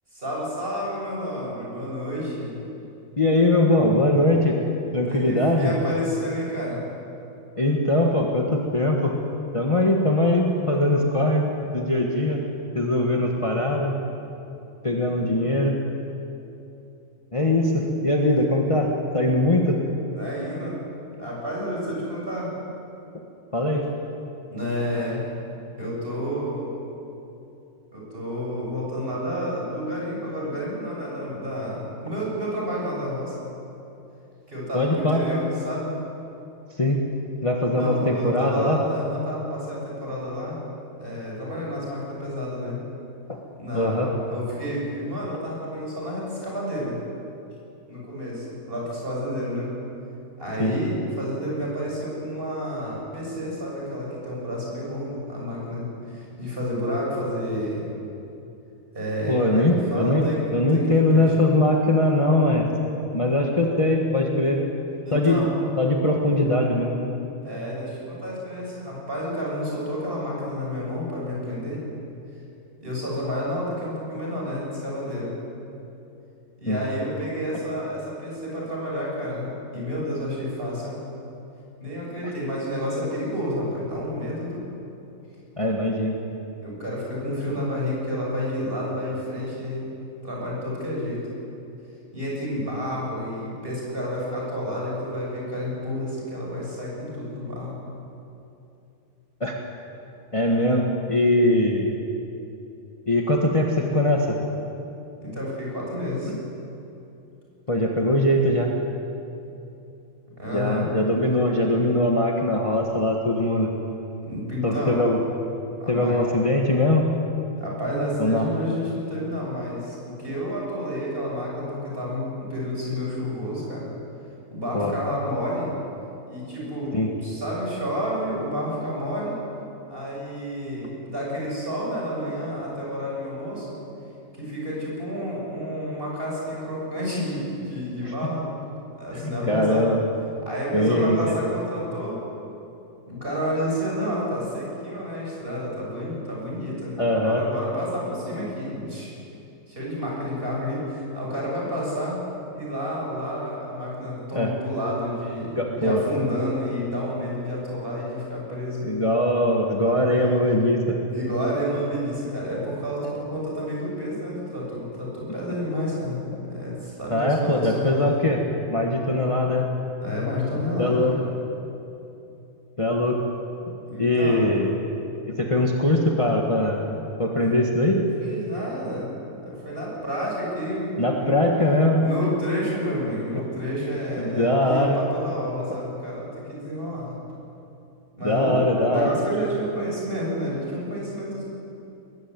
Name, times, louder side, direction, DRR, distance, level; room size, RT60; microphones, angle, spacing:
voice 1, 0.1-2.5 5.1-6.8 20.2-20.8 21.2-22.5 24.5-25.2 25.8-26.8 27.9-33.3 34.5-35.9 37.8-40.6 41.0-42.8 43.6-46.9 47.9-49.7 50.4-57.9 58.9-60.4 60.7-61.3 65.0-65.5 67.4-71.8 72.8-75.3 76.6-81.0 81.8-84.6 86.6-89.8 90.2-91.3 92.1-97.8 105.2-106.3 110.4-110.9 114.2-115.0 115.8-116.2 117.6-123.9 124.5-125.7 126.3-129.4 129.9-133.8 134.3-138.6 138.9-139.9 140.5-142.2 143.1-149.1 149.7-152.2 152.5-158.9 161.1-168.2 170.0-171.2 173.9-174.5 177.3-177.4 178.2-181.5 182.0-187.1 188.1-191.4, equal, 40° right, -4 dB, 7.3 m, -30 dB
voice 2, 3.2-4.6 4.9-5.7 7.6-9.1 9.5-12.4 12.7-13.9 14.8-15.8 17.3-19.8 23.5-23.8 34.7-35.3 36.8-37.0 37.4-38.8 43.3-43.4 43.7-44.1 50.6-50.7 59.3-60.3 60.5-62.7 63.1-64.6 65.1-65.5 65.8-67.1 76.6-76.8 85.6-86.2 99.4-99.5 100.3-101.9 103.1-104.4 106.3-106.4 107.7-108.7 110.5-113.7 114.6-115.2 115.9-117.1 118.2-118.5 124.7-124.9 126.9-127.1 138.0-138.3 139.1-140.0 140.7-141.2 147.0-147.4 154.3-154.5 155.4-156.0 158.8-161.0 167.1-168.4 168.7-169.7 170.8-171.2 172.8-173.2 173.7-174.7 175.4-176.8 177.2-178.0 181.0-182.0 183.4-183.5 184.2-185.0 188.2-189.1, left 1 dB, 25° left, 0 dB, 1.6 m, -21 dB
21.0 x 16.0 x 9.6 m, 2.8 s
omnidirectional pair, 1.5 m